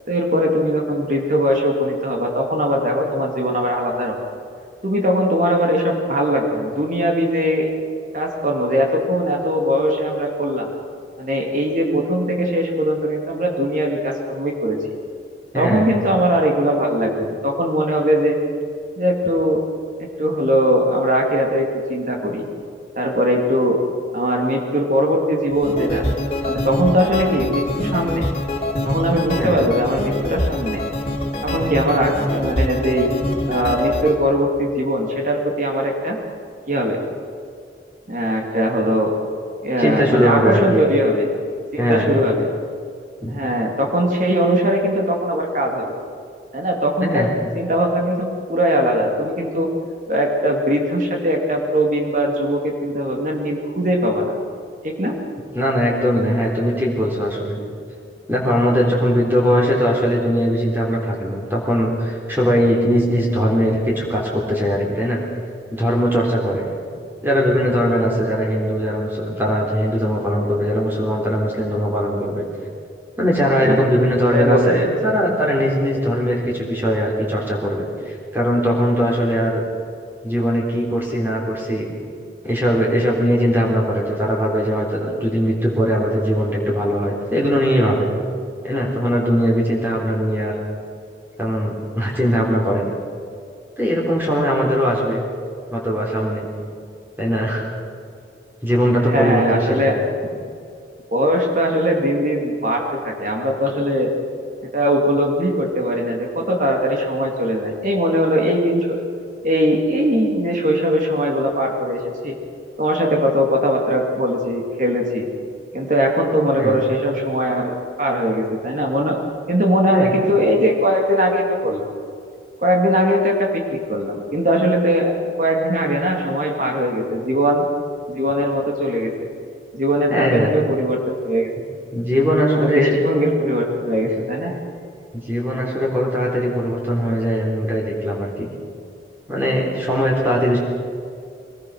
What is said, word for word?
তো এরপরে তুমি যখন বৃদ্ধ বয়সে উপনীত হবা, তখন আবার দেখো তোমার জীবন আবার আলাদা হবে। তুমি তখন তোমার আবার এসব ভালো লাগবে না। দুনিয়াবি যে কাজকর্ম যে এতক্ষণ এত বয়সে আমরা করলাম, মানে এই যে প্রথম থেকে শেষ পর্যন্ত কিন্তু আমরা দুনিয়াবি কাজকর্মই করেছি, তখন হ্যাঁ, কিন্তু আমার আর এগুলা ভালো লাগবে না। তখন মনে হবে যে যে একটু একটু হলো আমরা আখিরাতে একটু চিন্তা করি, তারপরে একটু আমার মৃত্যুর পরবর্তী জীবন যেটা, মানে তখন তো আসলে কি মৃত্যু সামনে, তখন আমি বুঝতে হ্যাঁ, পারবো যে আমার মৃত্যুটা সামনে। তখন কি আমার আগ- মানে যে আহ, মৃত্যুর পরবর্তী জীবন সেটার প্রতি আমার একটা কি হবে, আহ, একটা হলো আহ, চিন্তা শুরু মানে হবে আর আকর্ষণ কি। তৈরি হবে, চিন্তা হ্যাঁ, শুরু হবে। হ্যাঁ, তখন সেই অনুসারে কিন্তু তখন আবার কাজ হবে, তাই না? তখন হ্যাঁ, তখন চিন্তা ভাবনা কিন্তু পুরাই আলাদা। তুমি কিন্তু একটা বৃদ্ধর সাথে একটা প্রবীণ বা যুবকের চিন্তা ভাবনা কিন্তু খুঁজে পাবে না, ঠিক না? না না একদমই না, হ্যাঁ তুমি ঠিক বলছো আসলে। দেখো আমাদের যখন বৃদ্ধ বয়সে তো আসলে দুনিয়াবি চিন্তা ভাবনা থাকে না, তখন সবাই নিজ নিজ ধর্মের কিছু কাজ করতে চায় আর কি, তাই না? ধর্ম চর্চা করে। যারা বিভিন্ন ধর্মের আছে, যারা হিন্দু, যারা মুসলিম তারা হচ্ছে হিন্দু ধর্ম পালন করবে, যারা মুসলমান তারা মুসলিম ধর্ম পালন করবে। মানে যারা এরকম বিভিন্ন সেটাই ধর্মের আছে, বলতেছি। তারা তারা নিজ নিজ ধর্মের কিছু বিষয়ে আর কি চর্চা করবে। কারণ তখন তো আসলে আর জীবনে কি করছি না করছি এসব এসব নিয়ে চিন্তা ভাবনা করে, তো তারা ভাবে যে হয়তো যদি মৃত্যুর পরে আমাদের জীবনটা একটু ভালো হয়, তো এগুলো নিয়ে হবে, তাই না? তখন আর দুনিয়াবি চিন্তা ভাবনা নিয়ে আর তেমন চিন্তা ভাবনা করে না। তো এরকম সময় আমাদেরও আসবে হয়তো বা সামনে, তাই না? জীবনটা তো হ্যাঁ, আসলে পরিবর্তনশীল। বয়স তো আসলে দিন দিন বাড়তে থাকে, আমরা তো আসলে এটা উপলব্ধি করতে পারি না যে কত তাড়াতাড়ি সময় চলে যায়। এই মনে হলো এই দিন শ- এই এই যে শৈশবের সময়গুলো পার করে এসেছি, তোমার সাথে কত কথাবার্তা বলেছি, খেলেছি, কিন্তু এখন তো মনে হ্যাঁ, করো সেসব সময় আর পার হয়ে গেছে, তাই না? মনে কিন্তু মনে হয় হ্যাঁ, কিন্তু এই যে কয়েকদিন আগে তো করলাম, কয়েকদিন আগে তো একটা পিকনিক করলাম, কিন্তু আসলে তো কয়েকদিন আগে না, সময় পার হয়ে গেছে, জীবন জীবনের মতো চলে গেছে, জীবনের হ্যাঁ, হ্যাঁ। তারিখগুলো পরিবর্তন হয়ে গেছে, জীবন আসলে দৃষ্টিভঙ্গির পরিবর্তন হয়ে গেছে, তাই না? জীবন আসলে কত তাড়াতাড়ি পরিবর্তন হয়ে যায় আমি ওটাই দেখলাম আর কি। মানে সময় তো তাড়াতাড়ি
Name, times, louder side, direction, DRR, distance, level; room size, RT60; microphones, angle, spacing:
voice 1, 0.1-4.2 4.8-7.7 8.1-10.7 11.2-14.8 15.5-18.4 19.0-19.7 20.0-22.5 23.0-23.8 24.1-26.1 26.5-28.3 28.8-30.8 31.4-33.1 33.4-36.2 36.7-37.0 38.1-39.1 39.6-41.3 41.7-42.5 43.3-46.0 46.5-49.7 50.1-54.4 54.8-55.2 73.5-73.8 74.3-74.9 99.1-100.0 101.1-104.1 104.6-109.0 109.4-112.4 112.8-115.3 115.7-119.2 119.5-121.9 122.6-125.1 125.4-127.6 128.1-129.1 129.7-131.5 132.5-134.6, equal, 45° right, 1 dB, 2.5 m, -20 dB
voice 2, 15.5-15.9 29.4-29.6 31.6-31.7 39.8-40.8 41.8-42.2 43.2-43.4 47.0-47.3 55.5-57.6 58.3-65.2 65.7-66.6 67.2-72.4 73.2-79.6 80.2-81.9 82.4-88.1 88.6-90.5 91.4-92.9 93.8-95.2 95.7-96.5 97.2-97.6 98.6-99.9 116.5-116.8 119.9-120.1 130.1-130.5 131.9-132.9 135.2-138.5 139.3-140.6, equal, 10° right, -3 dB, 3.5 m, -20 dB
sound 1, 25.5-34.1, left 1 dB, 35° left, 2.9 m, -24 dB
23.0 x 19.5 x 6.4 m, 2.3 s
head